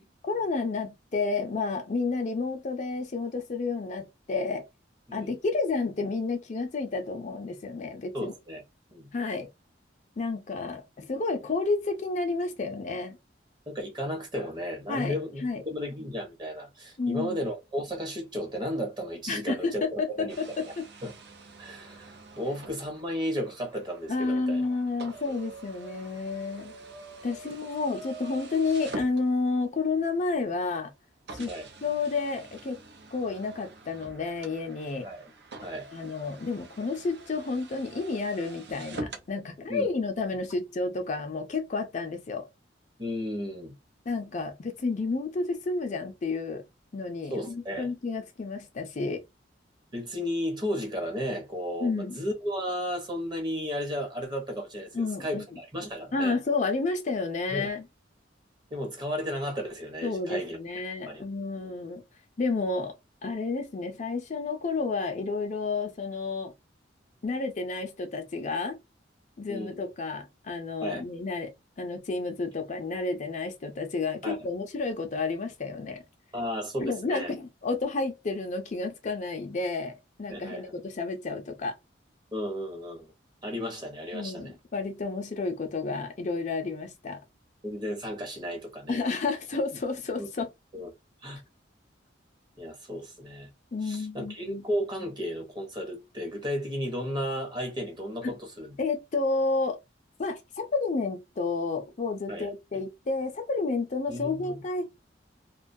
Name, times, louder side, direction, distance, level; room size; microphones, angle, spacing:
voice 1, 0.2-4.6 5.1-8.3 9.1-9.5 10.2-13.2 14.9-15.6 17.0-17.4 19.3-20.8 24.1-26.7 27.2-30.9 31.3-31.5 31.8-32.8 33.1-35.1 35.9-42.5 44.1-46.6 46.9-49.2 51.8-52.2 54.9-55.6 56.1-57.9 60.0-62.0 62.4-62.9 63.2-66.5 67.2-68.8 69.4-71.5 71.8-76.0 76.8-81.8 84.1-87.2 88.9-90.5 93.7-94.6 98.2-98.3 98.8-99.8 100.2-104.8, left 3 dB, 40° left, 0.4 m, -31 dB
voice 2, 8.1-8.6 8.9-9.1 13.7-20.6 21.0-21.1 21.6-24.6 31.5-31.7 35.0-35.2 35.6-35.9 39.7-39.9 43.0-43.7 47.3-47.9 49.9-56.4 57.5-57.7 58.7-60.6 61.1-61.2 61.6-61.7 69.5-69.8 70.8-71.0 74.2-74.4 76.3-77.3 80.3-80.6 82.3-83.1 83.4-84.5 87.6-89.0 90.2-90.3 90.7-90.9 91.2-91.4 92.6-93.5 93.8-98.7 102.3-102.8 104.1-104.6, equal, 25° right, 0.8 m, -34 dB
sound 1, 20.3-29.8 30.5-30.6 31.3-39.3, right 2 dB, 65° right, 0.6 m, -45 dB
2.4 x 2.3 x 2.5 m
head